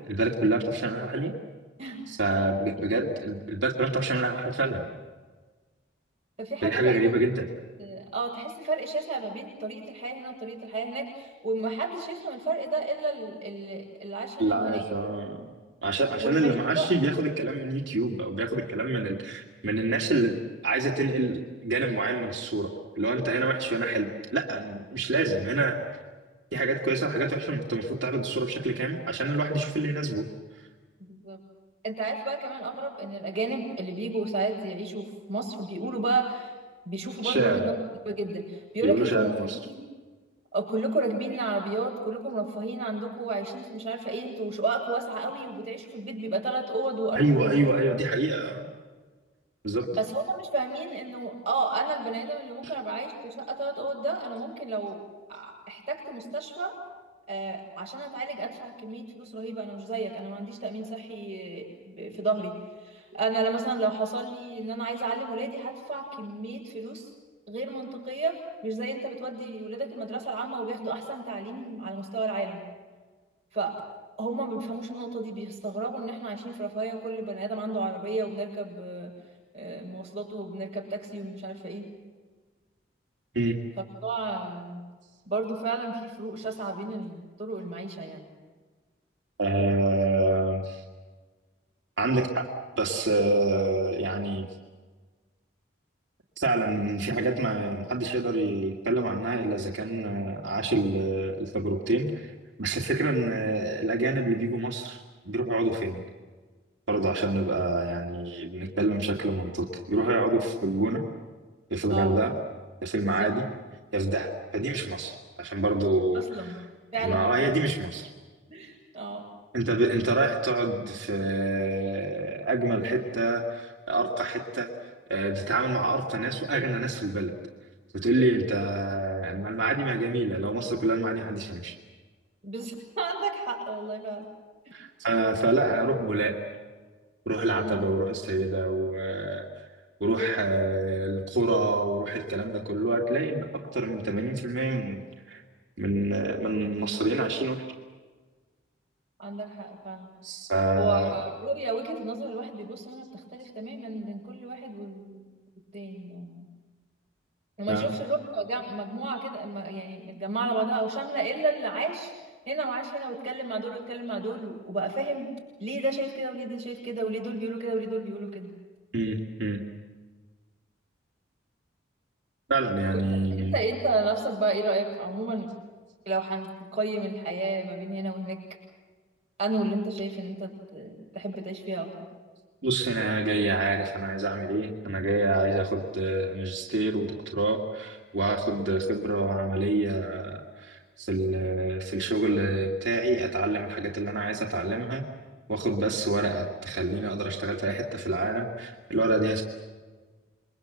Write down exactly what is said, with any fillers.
البلد كلها بتعرف تعمل لها محاشي. فبجد البلد كلها بتعرف تعمل لها محاشي فعلا. ففي فدي حاجة حاجه غريبه غريبة جدا. اه تحس فرق شاسع ما بين طريقة الحياة هنا وطريقة الحياة هناك، ومحدش يفهم الفرق ده إلا ال- ال- اللي عاش هنا لا وهناك. عشان عشان عشان اللي والفكرة معاشي بياخد الكلام من اليوتيوب، او بياخد الكلام من ال... من الناس اللي عايزه تنقل جانب معين من الصوره، اللي هو انت هنا وحش وهنا حلو. لا، مش لازم. هنا في حاجات كويسه وحاجات وحشه، انت المفروض تعرض الصوره بشكل كامل عشان الواحد يشوف اللي يناسبه. بالظبط. انت عارف بقى كمان اغرب ان الاجانب اللي بيجوا ساعات يعيشوا في مصر بيقولوا بقى، بيشوفوا برضو وجهة نظر شارع. غريبة جدا. بيقول لك بيقولوا انتوا شارع في مصر. مصريين أو كلكم راكبين عربيات، كلكم مرفهين، عندكم عايشين في مش عارفه ايه، انتوا شققكم واسعه قوي وبتعيشوا في البيت بيبقى ثلاث اوض واربع ايوه اوض. ايوه ايوه، دي حقيقه. بالظبط. بس هم مش فاهمين انه اه انا البني ادم اللي ممكن ابقى عايش في شقه ثلاث اوض ده، انا ممكن لو احتجت مستشفى آه عشان اتعالج ادفع كميه فلوس رهيبه. انا مش زيك، انا ما عنديش تامين صحي آه، في ظهري. انا لما مثلا لو حصل لي ان انا عايزه اعلم ولادي هدفع كميه فلوس غير منطقيه، مش زي انت بتودي ولادك المدرسه العامه وبياخدوا احسن تعليم على مستوى العالم. فهم ما بيفهموش النقطة دي، بيستغربوا إن إحنا عايشين في رفاهية وكل بني آدم عنده عربية وبنركب آه، آه، مواصلات وبنركب تاكسي ومش عارفة إيه. مم. فالموضوع آه، برضو فعلا في فروق شاسعة بين طرق المعيشة يعني. آه... عندك حق، بس آه... يعني فعلا في حاجات ما محدش يقدر يتكلم عنها الا اذا كان عاش ال- التجربتين. بس الفكره ان الاجانب اللي بيجوا مصر بيروحوا يقعدوا فين؟ برضه عشان نبقى يعني بنتكلم بشكل منطقي، بيروحوا يقعدوا في الجونه، يا في الغردقه، اه يا في المعادي، بالظبط. يا في دهب. فدي مش مصر عشان برضه. أصلا ما هي فعلا. دي مش مصر. اه انت ب... انت رايح تقعد في اجمل حته، ارقى حته، آه، بتتعامل مع ارقى ناس واغنى ناس في البلد. بتقول لي انت المعادي ما جميله؟ لو مصر كلها المعادي محدش هيمشي. بس عندك حق والله فعلا. ف... فلا، روح بولاق، وروح العتبه، وروح أمم. السيده، و... وروح آه، القرى، وروح الكلام ده كله، هتلاقي ان اكتر من ثمانين في المئة من من من المصريين عايشين وحش. عندك حق فعلا. ف هو رؤية وجهة النظر الواحد بيبص منها بتختلف تماما بين كل واحد وال- والتاني يعني. وما يشوفش آه. الرؤية جم- مجموعة كده م- يعني متجمعة على بعضها أو شاملة إلا اللي عاش هنا وعاش هنا واتكلم مع دول واتكلم مع دول وبقى فاهم ليه ده شايف كده وليه ده شايف كده وليه دول بيقولوا كده وليه دول بيقولوا كده. م- م. فعلا انت يعني. انت نفسك بقى ايه رأيك عموما لو هنقيم الحياة ما بين هنا وهناك، انه اللي انت شايف ان انت ت- تحب تعيش فيها اكتر؟ بص، انا جاي عارف انا عايز اعمل ايه. انا جاي عايز اخد ماجستير ودكتوراه، وهاخد خبرة عملية في ال- في الشغل بتاعي، اتعلم الحاجات اللي انا عايز اتعلمها، واخد بس ورقة تخليني اقدر اشتغل في اي حتة في العالم. الورقة دي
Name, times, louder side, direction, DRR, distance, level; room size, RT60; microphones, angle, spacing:
voice 1, 0.1-1.4 2.1-4.9 6.6-7.4 14.4-15.5 15.8-20.3 20.6-25.8 26.5-30.3 37.2-37.7 38.8-39.6 47.2-48.7 49.6-49.9 83.3-83.5 89.4-90.8 92.0-92.5 92.8-94.5 96.4-102.3 102.6-106.0 106.9-111.0 111.7-112.3 112.8-113.4 113.9-116.5 117.0-118.1 119.5-124.7 125.1-127.3 127.9-131.8 134.7-136.4 137.3-139.5 140.0-145.4 145.8-147.6 150.2-151.2 157.7-157.9 168.9-169.6 172.5-173.5 182.6-195.0 195.5-199.4, right 2 dB, 85° right, 0 dB, 2.3 m, -27 dB
voice 2, 1.8-2.4 6.4-7.1 7.8-14.8 16.2-17.0 31.0-31.4 31.8-36.5 36.9-39.3 39.6-39.9 40.5-47.6 49.9-55.0 55.3-56.8 57.3-62.6 62.8-67.1 67.5-72.6 73.5-73.8 74.2-79.1 79.5-81.9 84.0-84.8 85.3-88.3 111.9-112.2 113.1-113.3 116.1-116.6 116.9-117.3 118.5-119.3 132.4-134.3 137.5-137.8 149.2-150.1 150.7-155.3 155.7-156.5 157.6-162.1 162.5-168.5 173.4-175.5 176.1-178.4 179.4-181.9, right 3 dB, 35° right, -1 dB, 7.1 m, -32 dB
28.5 x 22.5 x 7.9 m, 1.3 s
head